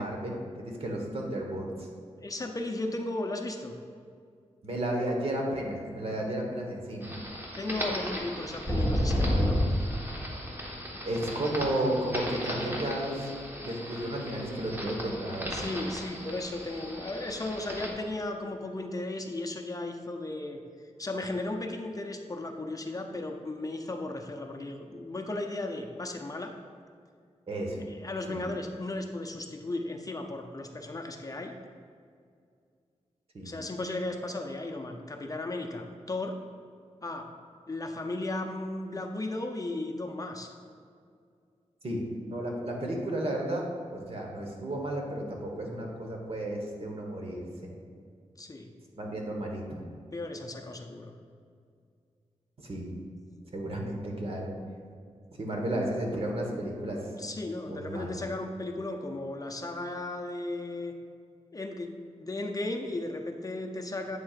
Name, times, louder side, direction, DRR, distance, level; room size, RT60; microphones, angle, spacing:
voice 1, 0.0-1.9 4.6-7.2 11.0-13.3 13.6-15.6 27.5-27.8 28.3-28.4 33.3-33.5 41.8-42.0 42.3-43.6 43.9-47.5 49.0-49.8 52.6-52.9 53.5-54.5 55.4-57.1 57.7-58.2, right 1 dB, 50° right, 0 dB, 1.3 m, -33 dB
voice 2, 2.2-3.8 7.6-9.7 15.5-20.6 21.0-26.5 27.9-31.6 33.4-36.4 37.0-37.3 37.7-40.5 48.4-48.7 50.1-51.1 57.2-60.9 61.5-64.2, left 2 dB, 30° left, 3 dB, 0.5 m, -35 dB
sound 1, 7.0-17.9, equal, 20° right, 1.3 m, -33 dB
8.4 x 7.4 x 2.5 m, 2.2 s
wide cardioid pair, 100°, 12 cm